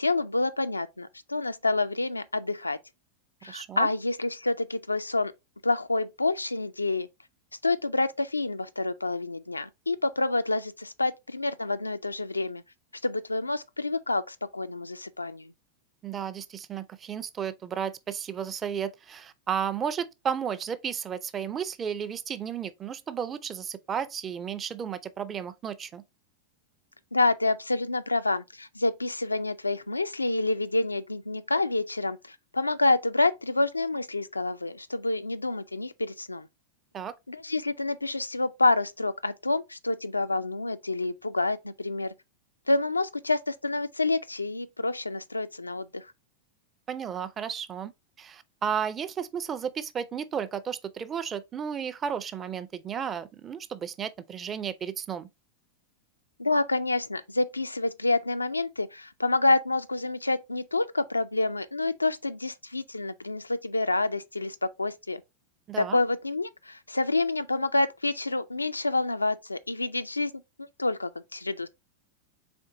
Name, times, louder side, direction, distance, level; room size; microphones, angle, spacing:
voice 1, 0.0-2.8 3.4-5.3 5.6-7.1 7.6-12.6 13.0-15.5 27.1-36.5 37.3-42.1 42.7-46.1 56.4-65.2 65.8-70.3 70.8-71.7, left 2 dB, 80° left, 0.3 m, -28 dB
voice 2, 3.5-3.9 16.0-26.0 36.9-37.1 46.9-47.9 48.2-55.3 65.7-66.0, right 8 dB, 25° right, 0.4 m, -33 dB
4.3 x 3.7 x 2.6 m
figure-of-eight pair, 90°, 0 cm